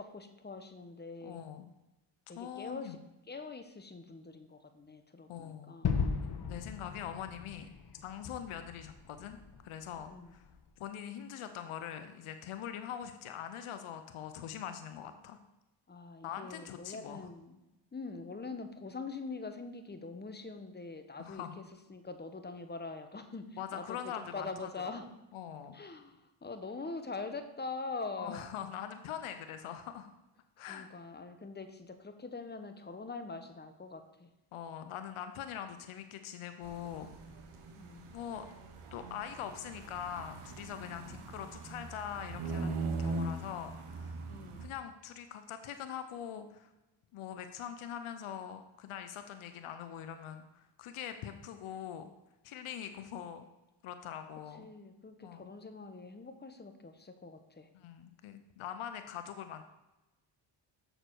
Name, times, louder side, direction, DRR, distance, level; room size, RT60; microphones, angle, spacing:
voice 1, 0.0-1.4 2.3-3.0 3.3-5.9 10.1-10.5 15.9-17.6 17.9-21.4 21.9-25.1 25.7-28.5 30.6-34.3 37.7-38.1 40.9-41.2 44.3-44.7 54.6-57.7, left 3 dB, 20° left, 8 dB, 1.0 m, -44 dB
voice 2, 1.2-1.7 2.4-3.0 5.3-5.7 6.5-7.7 8.0-9.4 9.6-10.5 10.8-15.4 16.2-17.3 21.2-21.6 23.6-24.9 25.3-25.8 28.2-30.1 30.6-30.9 34.5-37.1 38.1-38.5 38.9-44.2 44.6-46.7 47.1-52.1 52.4-53.5 53.8-54.7 55.2-55.5 57.7-59.6, left 9 dB, 80° left, 8 dB, 0.8 m, -43 dB
Gunshot gunfire / Fireworks / Boom, 5.8-10.6, left 5 dB, 50° left, 0.9 m, -37 dB
sound 1, 36.6-44.7, right 3 dB, 75° right, 1.2 m, -41 dB
6.5 x 6.5 x 4.6 m, 1.0 s
cardioid pair, 60°, 50 cm